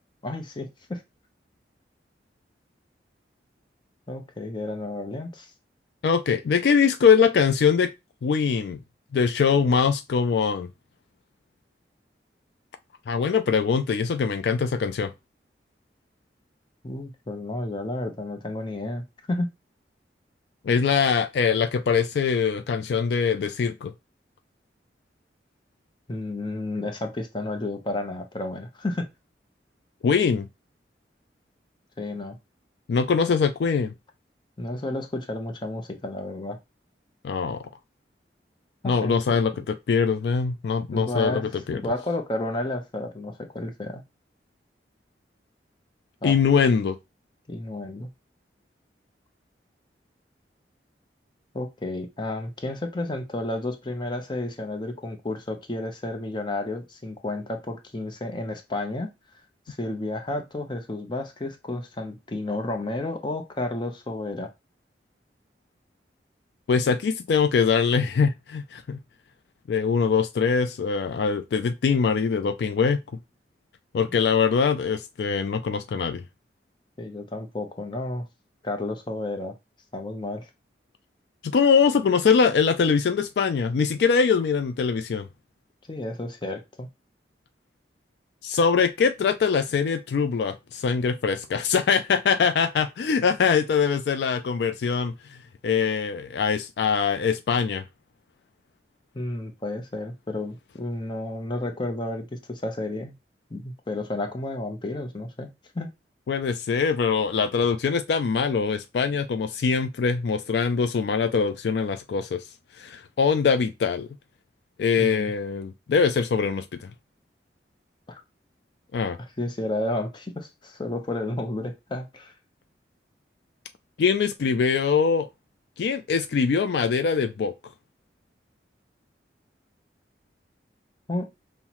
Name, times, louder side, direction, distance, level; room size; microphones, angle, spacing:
voice 1, 0.2-1.0 4.1-5.5 16.8-19.5 26.1-29.1 32.0-32.4 34.6-36.6 38.8-39.2 40.9-44.0 46.2-46.4 47.5-48.1 51.5-59.1 59.7-64.5 77.0-78.3 78.6-79.5 79.9-80.5 85.9-86.9 99.1-103.1 103.5-105.5 105.7-105.9 115.0-115.3 118.1-118.2 119.2-122.3 131.1-131.3, left 2 dB, 25° left, 0.6 m, -31 dB
voice 2, 6.0-7.9 8.2-8.8 9.1-10.7 13.1-15.1 20.6-23.9 30.0-30.5 32.9-33.9 37.2-37.7 38.8-41.9 46.2-47.0 66.7-69.0 69.7-73.0 73.9-76.2 81.4-85.3 88.4-95.4 95.6-97.8 106.3-112.4 112.8-114.1 114.8-116.9 118.9-119.2 124.0-125.3 125.8-127.5, left 6 dB, 65° left, 0.3 m, -23 dB
5.5 x 2.1 x 2.9 m
head